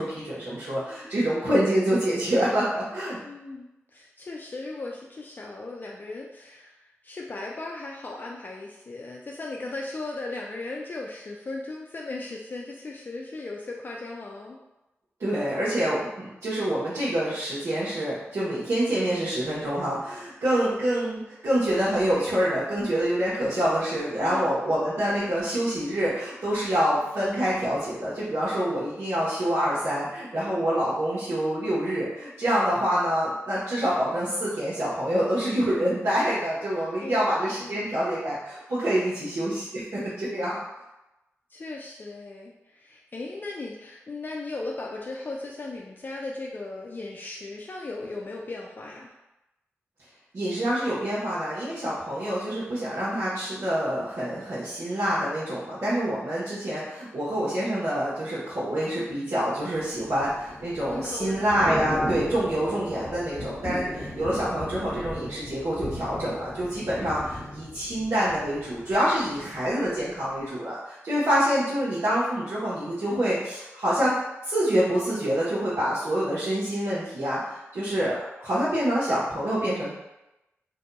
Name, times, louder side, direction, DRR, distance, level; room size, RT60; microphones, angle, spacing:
voice 1, 0.0-3.2 15.2-40.6 50.3-74.1 74.5-79.9, equal, 75° right, -12 dB, 1.0 m, -26 dB
voice 2, 3.2-14.6 24.2-24.5 36.7-37.3 37.6-38.1 41.5-49.1 60.9-61.5 73.1-73.3, left 2 dB, 40° left, -2 dB, 0.4 m, -37 dB
Thunder / Rain, 59.7-69.7 70.0-70.3, left 1 dB, 10° left, 1.1 m, -37 dB
2.6 x 2.2 x 3.9 m, 0.96 s
cardioid pair, 65°, 5 cm